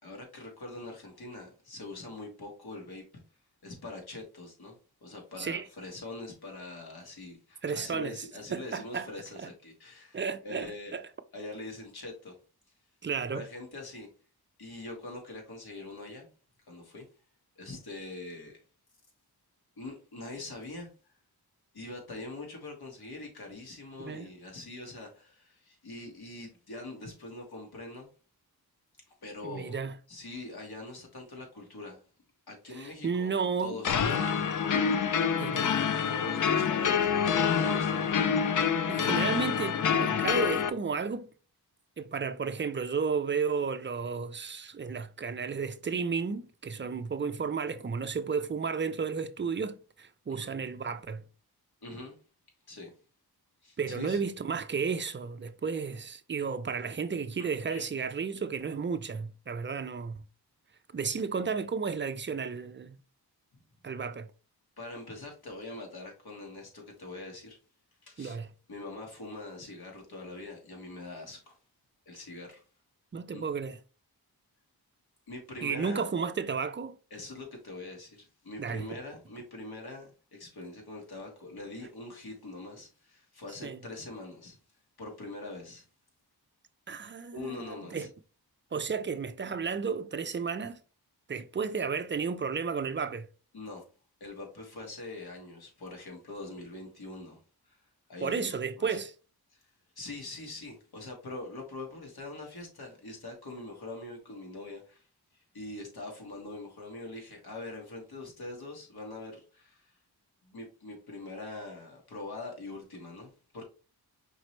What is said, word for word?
Ahora que recuerdo en Argentina se usa muy poco el vape. Es para chetos, ¿no? O sea, para Sí, fresones, para así. Así le, deci- fresones. así le decimos fresas aquí. Eh, allá le dicen cheto. Para Claro. gente así. Y yo cuando quería conseguir uno allá, cuando fui, este, n- nadie sabía. Y batallé mucho para conseguir y carísimo Ve. y así, o sea, y, y ya después no compré, ¿no? Pero Mira. sí, allá no está tanto la cultura. Aquí en México No. todos tienen, Mira. todos los jóvenes aquí, todos tienen vape. Generalmente acá es como algo eh, para, por ejemplo, yo veo los en los canales de streaming que son un poco informales, como no se puede fumar dentro de los estudios, usan el vapor. Ujú, sí, Pero sí, no he sí. visto más que eso. Después, digo, para la gente que quiere dejar el cigarrillo, que no es mucha, la verdad no. Decime, contame cómo es la adicción al, al vapor. Para empezar, te voy a matar con esto que te voy a decir. Dale. Mi mamá fuma cigarro toda la vida y a mí me da asco el cigarro. No te puedo creer. Mi ¿Y nunca primera, fumaste tabaco? eso es lo que te voy a decir. Mi Dale. primera, mi primera experiencia con el tabaco, le di un hit nomás. Fue hace Sí. tres semanas, por primera vez. Uno Ah, nomás. es- o sea que me estás hablando tres semanas después de haber tenido un problema con el vape. No, el vape fue hace años, por ejemplo dos mil veintiuno. Por eso, Ahí, pues. después. Sí, sí, sí. O sea, pero lo probé porque estaba en una fiesta y estaba con mi mejor amigo y con mi novia. Y estaba fumando mi mejor amigo. Le dije, a ver, enfrente de ustedes dos van a ver mi, mi primera probada y última, ¿no? Porque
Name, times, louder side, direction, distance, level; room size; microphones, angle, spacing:
voice 1, 0.0-3.2 3.6-11.0 11.3-12.4 13.3-14.1 14.6-16.3 16.7-17.1 17.6-18.6 19.8-20.9 21.7-28.1 29.2-29.8 30.1-32.0 32.5-33.3 33.6-34.3 36.1-37.2 37.6-38.2 50.3-50.5 51.8-52.2 52.7-52.9 53.6-54.2 57.4-57.9 64.8-67.6 68.0-68.4 68.7-71.6 72.1-72.6 73.3-73.4 75.3-76.1 77.1-84.6 85.0-85.8 87.3-88.1 93.5-93.8 94.2-97.4 97.7-97.8 98.1-99.0 100.0-105.1 105.5-110.0 110.4-113.6, left 2 dB, 70° left, 1.7 m, -43 dB
voice 2, 7.6-8.1 8.5-9.1 9.4-9.5 10.1-11.0 13.0-13.4 24.0-24.3 29.4-30.0 32.8-33.8 34.1-34.2 35.4-35.9 38.5-38.6 38.9-41.3 42.0-51.2 53.8-60.2 60.9-63.0 63.8-64.3 68.2-68.5 73.1-73.8 75.6-77.0 78.6-78.9 83.6-83.8 86.9-88.1 88.7-90.8 91.3-93.3 98.2-99.1, right 5 dB, 30° right, 0.4 m, -33 dB
sound 1, 33.8-40.7, left 7 dB, 55° left, 0.5 m, -27 dB
5.1 x 3.1 x 3.1 m
wide cardioid pair, 90°, 39 cm